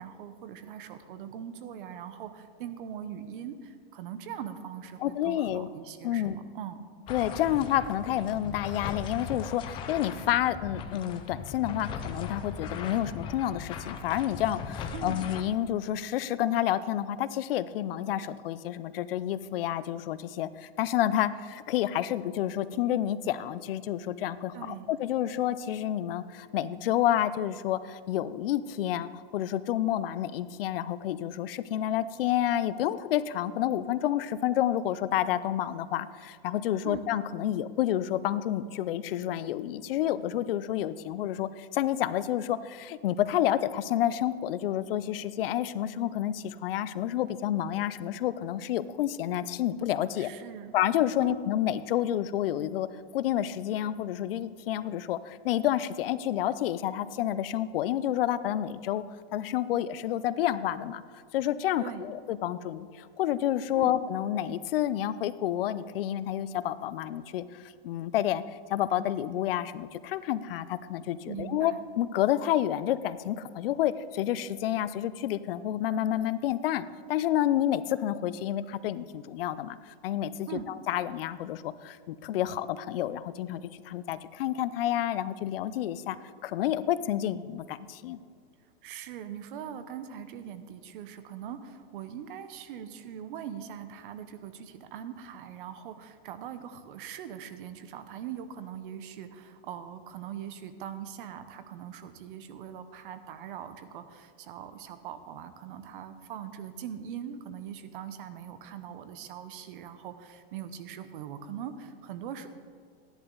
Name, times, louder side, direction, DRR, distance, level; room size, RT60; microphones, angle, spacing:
voice 1, 0.0-6.9 14.9-15.2 24.5-24.9 36.8-37.0 50.2-50.8 51.2-51.4 61.8-62.1 63.7-63.9 71.3-71.8 80.5-80.7 88.8-112.5, right 9 dB, 55° right, 11 dB, 0.9 m, -41 dB
voice 2, 5.0-5.7 6.0-6.4 7.1-50.3 50.7-52.9 53.1-59.0 59.3-61.0 61.3-68.4 68.7-86.2 86.4-88.2, left 12 dB, 65° left, 15 dB, 0.6 m, -29 dB
sound 1, 7.1-15.4, left 6 dB, 15° left, 0.4 m, -39 dB
13.5 x 10.5 x 3.9 m, 2.1 s
supercardioid pair, 150°, 32 cm